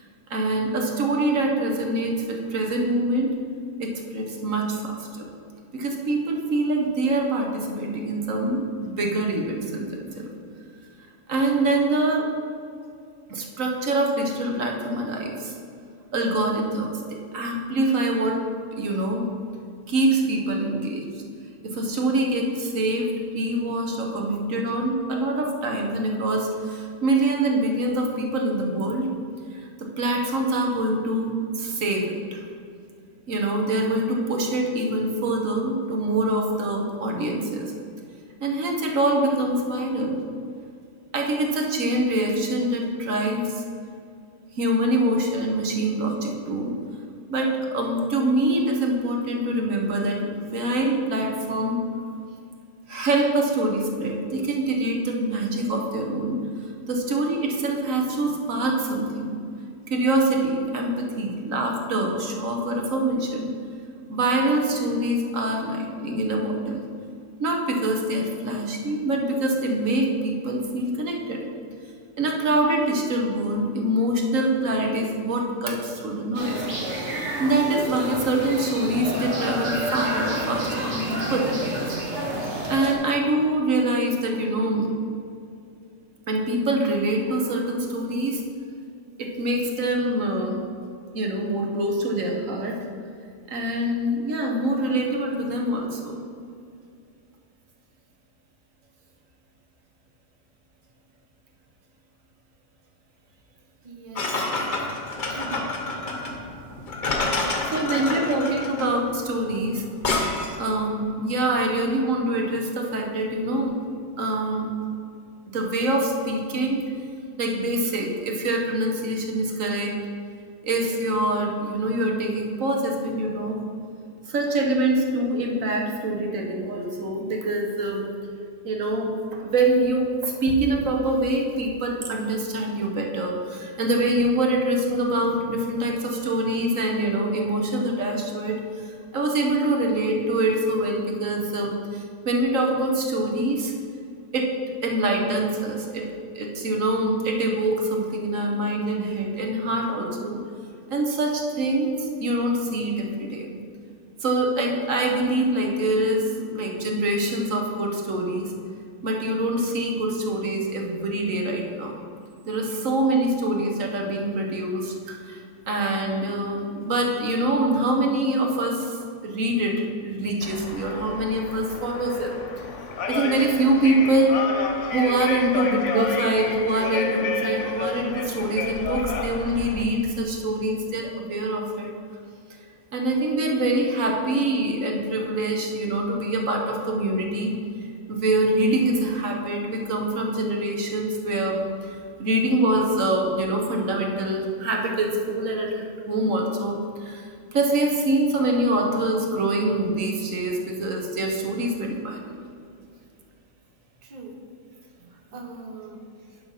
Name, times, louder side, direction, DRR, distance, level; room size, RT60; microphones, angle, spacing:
voice 1, 0.3-3.3 3.8-5.3 5.7-10.3 11.3-12.3 13.3-15.6 16.1-18.4 18.8-19.3 19.9-21.1 21.6-23.1 23.3-29.1 29.5-32.4 33.3-37.7 38.4-40.2 41.1-43.6 44.6-46.7 47.3-51.8 52.9-59.3 59.9-63.5 64.1-66.9 67.4-71.4 72.2-76.7 77.4-81.9 82.3-84.9 86.3-88.4 89.2-90.6 91.1-92.8 93.5-96.2 107.6-109.8 110.6-113.7 114.2-114.7 115.5-117.0 117.4-119.9 120.6-123.6 124.3-128.1 128.6-143.7 144.3-144.5 144.8-146.1 146.3-150.4 150.9-153.5 154.2-158.5 159.0-162.0 162.5-172.3 173.1-174.4 174.9-181.9 182.9-187.5 188.1-202.3, right 1 dB, 80° right, 1 dB, 1.4 m, -25 dB
sound 1, 76.3-82.9, right 1 dB, 60° right, 1.5 m, -29 dB
voice 2, 103.8-104.5 104.8-104.9 105.3-105.6 107.9-108.3 204.0-204.4 205.3-206.0, right 3 dB, 35° right, 2 dB, 0.8 m, -38 dB
sound 2, 104.1-110.7, left 2 dB, 40° left, 1.0 m, -28 dB
sound 3, 170.4-179.8, left 4 dB, 70° left, 1.1 m, -30 dB
11.0 x 3.9 x 5.5 m, 2.4 s
omnidirectional pair, 1.4 m